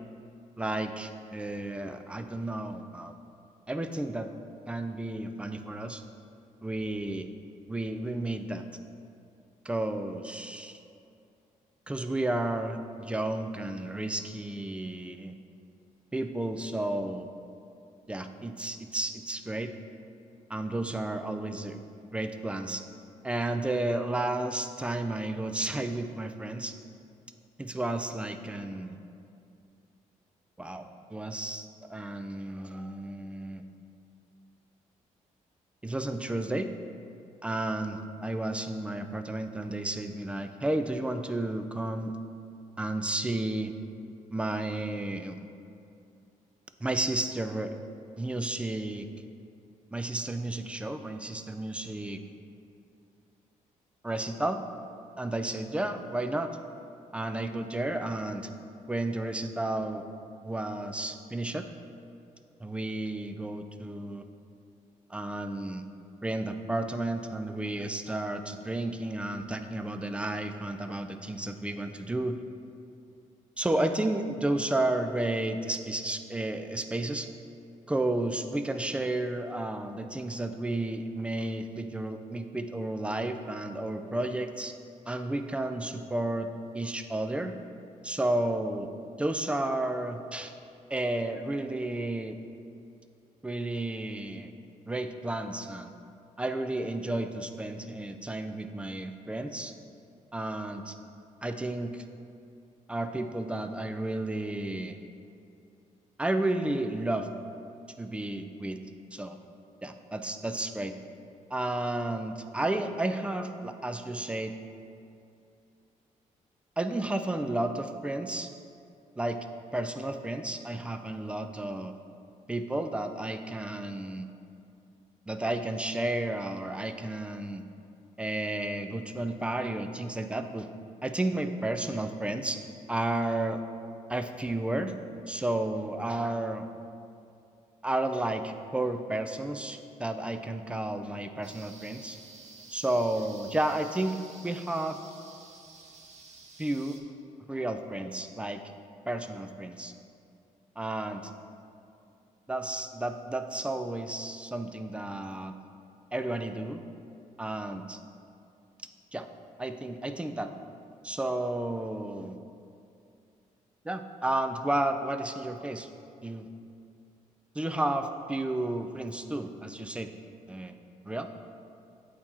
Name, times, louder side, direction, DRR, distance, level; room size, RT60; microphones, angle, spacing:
voice 1, 0.6-3.1 3.7-4.3 4.7-6.0 6.6-7.3 7.7-8.7 9.6-10.8 11.9-15.4 16.1-17.3 18.1-19.7 20.5-21.8 22.1-22.8 23.2-26.7 27.6-29.0 30.6-33.6 35.8-36.7 37.4-42.2 42.8-43.7 44.3-45.4 46.8-47.8 48.2-49.1 49.9-52.2 54.0-54.6 55.2-56.5 57.1-58.5 58.9-60.0 60.4-61.7 62.6-64.2 65.1-65.8 66.2-72.4 73.6-77.3 77.9-84.7 85.1-87.5 88.0-88.9 89.2-90.5 90.9-92.4 93.4-94.5 94.9-95.9 96.4-99.7 100.3-100.9 101.4-102.0 102.9-105.0 106.2-107.3 108.0-108.8 109.1-109.4 109.8-111.0 111.5-114.6 116.8-118.5 119.2-119.4 119.7-121.9 122.5-124.3 125.3-127.7 128.2-130.7 131.0-132.6 132.9-133.6 134.1-134.9 135.3-136.7 137.8-142.2 142.7-145.0 146.6-147.0 147.5-148.6 149.1-149.9 150.8-151.3 152.5-155.6 156.1-156.8 157.4-158.0 159.1-159.3 159.6-160.5 161.0-162.4 163.8-165.9 166.2-166.5 167.6-170.1 170.5-170.7 171.0-171.3, right 1 dB, 10° right, 7 dB, 0.3 m, -32 dB
sound 1, 141.4-147.0, right 3 dB, 55° right, 0.8 m, -51 dB
8.6 x 2.9 x 4.2 m, 2.5 s
cardioid pair, 100°, 14 cm